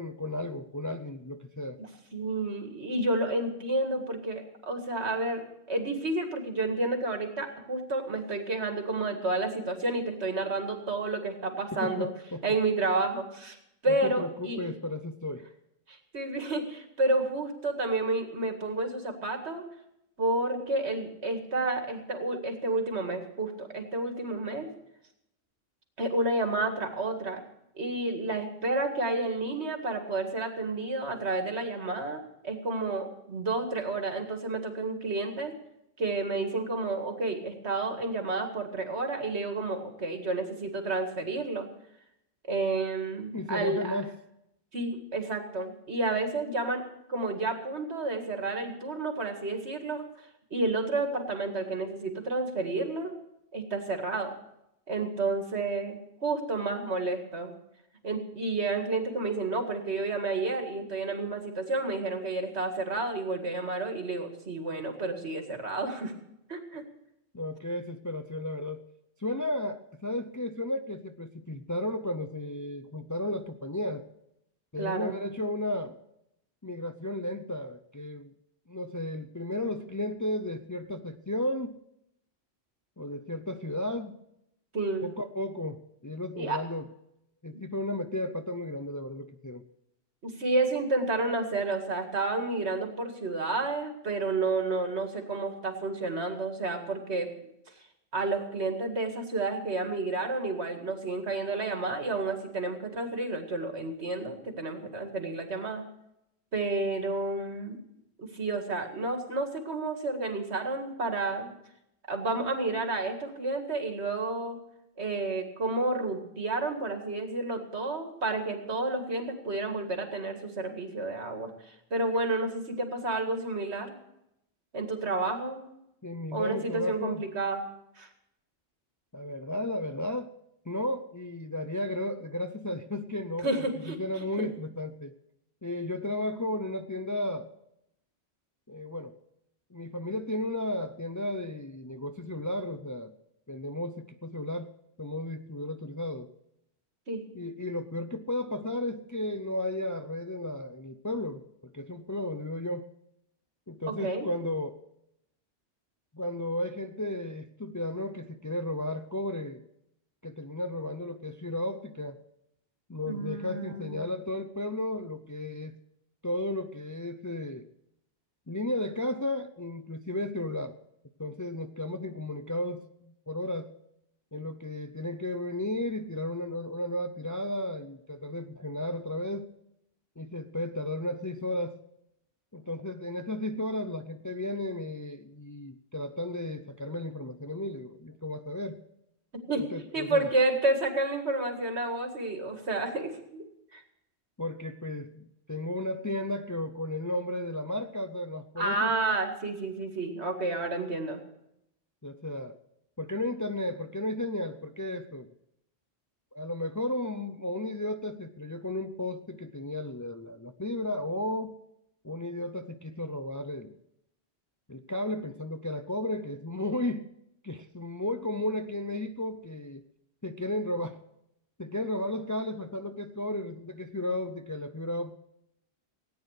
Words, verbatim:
con algo, con alguien, lo que sea. Sí, y yo lo entiendo porque, o sea, a ver, es difícil porque yo entiendo que ahorita justo me estoy quejando como de toda la situación y te estoy narrando todo lo que está pasando en mi trabajo. Pero, no te preocupes, y, para eso estoy. Sí, sí, pero justo también me, me pongo en sus zapatos porque el, esta, esta, este último mes, justo este último mes, es una llamada tras otra. Y la espera que hay en línea para poder ser atendido a través de la llamada es como dos, tres horas. Entonces me tocan clientes que me dicen como, ok, he estado en llamada por tres horas y le digo como, ok, yo necesito transferirlo. Eh, al, a, sí, exacto. Y a veces llaman como ya a punto de cerrar el turno, por así decirlo, y el otro departamento al que necesito transferirlo está cerrado. Entonces, justo más molesto. En, y llegan clientes que me dicen, no, pero es que yo llamé ayer y estoy en la misma situación. Me dijeron que ayer estaba cerrado y volví a llamar hoy y le digo, sí, bueno, pero sigue cerrado. No, qué desesperación, la verdad. Suena, ¿sabes qué? Suena que se precipitaron cuando se juntaron las compañías. Debieron Claro. haber hecho una migración lenta, que, no sé, primero los clientes de cierta sección o de cierta ciudad, Sí. poco a poco, irlos Y a- migrando. Y sí fue una metida de pata muy grande, la verdad, lo que hicieron. Sí, eso intentaron hacer, o sea, estaban migrando por ciudades, pero no, no, no sé cómo está funcionando, o sea, porque a los clientes de esas ciudades que ya migraron, igual nos siguen cayendo la llamada y aún así tenemos que transferirlo. Yo lo entiendo que tenemos que transferir la llamada, pero mm, sí, o sea, no, no sé cómo se organizaron para, vamos a migrar a estos clientes y luego eh, cómo rutearon, por así decirlo, todo para que todos los clientes pudieran volver a tener su servicio de agua. Pero bueno, no sé si te ha pasado algo similar en tu trabajo Y en mi o una nuevo situación trabajo, complicada. la verdad, la verdad, no, y daría gra- gracias a Dios que no, porque sí suena muy estresante. Eh, yo trabajo en una tienda, eh, bueno, mi familia tiene una tienda de negocio celular, o sea, vendemos equipo celular, somos distribuidores autorizados. Sí, Y, y lo peor que pueda pasar es que no haya red en la, en el pueblo, porque es un pueblo donde vivo yo. ok, Entonces, cuando, cuando hay gente estúpida, ¿no? Que se quiere robar cobre, que termina robando lo que es fibra óptica, nos deja sin señal a todo el pueblo, lo que es todo lo que es eh, línea de casa, inclusive de celular. Entonces nos quedamos incomunicados por horas, en lo que tienen que venir y tirar una, una- una nueva tirada y tratar de funcionar otra vez, y se puede tardar unas seis horas. Entonces, en esas seis horas la gente viene me- y tratan de sacarme la información a mí, le digo, ¿y cómo vas a ver? Entonces, ¿Y o por sea, qué te sacan la información a vos y, o sea, porque pues tengo una tienda que con el nombre de la marca, o sea, no es por eso. ah, sí, sí, sí, sí, ok, ahora entiendo. O sea, ¿por qué no hay internet? ¿Por qué no hay señal? ¿Por qué esto? A lo mejor un, o un idiota se estrelló con un poste que tenía la, la- la fibra, o un idiota se quiso robar el, el cable pensando que era cobre, que es muy, que es muy común aquí en México, que se quieren robar, se quieren robar los cables pensando que es cobre y resulta que es fibra óptica, y la fibra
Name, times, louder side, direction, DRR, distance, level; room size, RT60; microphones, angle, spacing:
voice 1, 0.0-1.8 11.7-12.4 13.9-15.4 43.3-44.1 67.3-68.8 69.2-74.0 74.7-76.0 76.6-78.3 78.7-81.8 83.0-84.2 85.0-86.9 87.4-89.6 126.0-127.2 129.1-130.3 130.7-135.1 135.6-137.5 138.7-139.1 139.7-143.1 143.5-144.7 145.0-146.3 147.3-152.9 153.7-154.8 156.1-159.7 160.2-162.2 162.9-165.8 166.2-167.7 168.5-170.8 171.2-173.7 174.3-179.5 180.2-181.8 182.5-188.8 189.7-190.3 194.4-199.0 202.0-202.6 203.0-205.3 206.3-211.6 212.0-213.8 214.7-217.1 217.4-219.8 220.2-221.0 221.6-225.2, left 1 dB, 25° left, 8 dB, 0.5 m, -34 dB
voice 2, 2.1-5.4 5.7-12.1 12.4-13.6 13.8-14.7 15.9-19.6 20.2-24.7 26.0-27.4 27.8-35.5 36.0-41.7 42.5-44.0 44.7-46.8 47.1-50.1 50.5-53.1 53.5-54.3 54.9-57.5 58.0-66.1 66.5-66.8 74.8-75.2 84.7-85.1 86.3-86.6 90.2-97.3 98.1-105.8 106.5-107.8 108.2-111.5 112.1-114.6 115.0-124.0 124.7-125.6 126.3-127.7 128.0-128.1 133.4-134.0 134.4-134.5 147.1-147.2 153.9-154.3 163.0-164.0 189.5-189.7 189.9-193.4 193.7-193.8 198.6-201.2, right 2 dB, 75° right, 5 dB, 2.3 m, -30 dB
17.5 x 9.5 x 6.5 m, 0.79 s
omnidirectional pair, 1.1 m